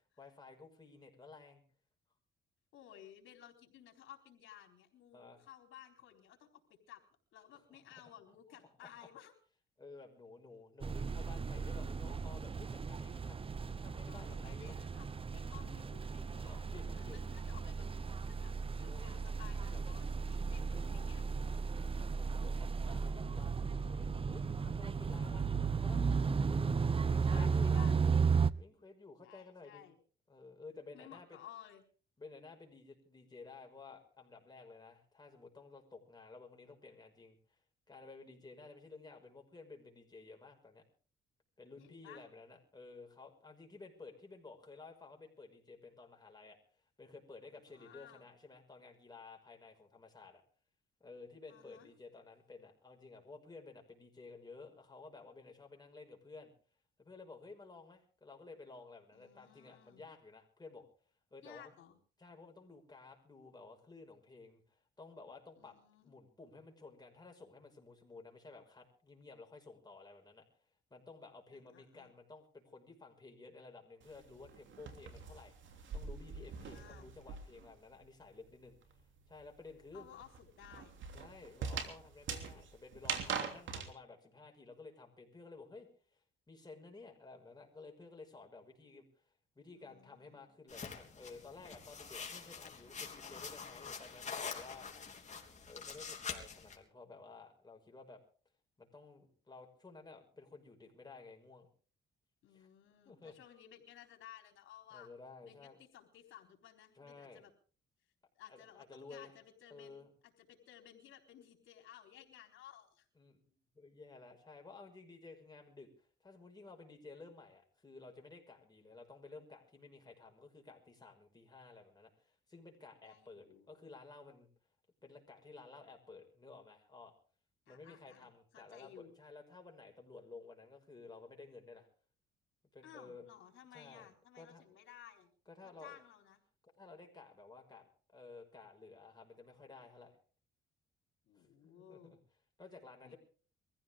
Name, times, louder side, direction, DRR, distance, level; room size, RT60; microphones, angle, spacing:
voice 1, 0.2-1.6 5.1-5.4 7.7-8.0 8.6-9.1 9.8-14.8 16.3-17.2 18.8-19.1 19.7-19.8 20.7-21.1 21.7-26.0 27.0-27.8 28.6-29.9 30.3-31.4 32.2-37.6 37.9-40.8 41.6-50.4 51.0-56.5 57.0-60.9 61.3-61.7 62.2-65.8 66.0-70.5 70.9-78.8 79.3-80.1 81.1-89.2 89.6-94.9 95.7-98.2 98.8-101.7 102.5-102.7 103.0-103.3 104.9-105.8 106.9-107.4 108.5-109.3 109.7-110.1 113.1-124.5 125.0-127.1 127.7-131.9 132.7-133.3 133.7-134.1 134.3-134.6 135.5-136.0 136.7-140.2 141.3-142.0 142.6-143.2, left 3 dB, 20° left, 3 dB, 5.8 m, -54 dB
voice 2, 2.7-7.0 7.3-9.3 14.1-16.5 16.9-17.9 18.3-21.6 26.9-28.0 29.2-30.0 30.9-31.8 41.8-42.2 47.5-48.3 51.5-51.9 59.1-60.0 61.4-62.0 65.6-66.1 71.5-72.1 76.5-77.1 79.9-80.9 89.7-90.5 102.4-105.1 105.4-107.5 108.4-113.1 123.0-123.7 127.7-129.1 132.8-135.3 135.6-136.4 141.3-142.2 143.0-143.2, left 11 dB, 80° left, 4 dB, 4.2 m, -57 dB
sound 1, 10.8-28.5, right 5 dB, 30° right, 0.7 m, -35 dB
sound 2, 74.0-77.8 78.0-83.9, right 6 dB, 70° right, 3.1 m, -43 dB
sound 3, 90.7-96.8, left 5 dB, 35° left, 3.6 m, -46 dB
23.5 x 15.0 x 3.7 m, 0.41 s
cardioid pair, 90°, 20 cm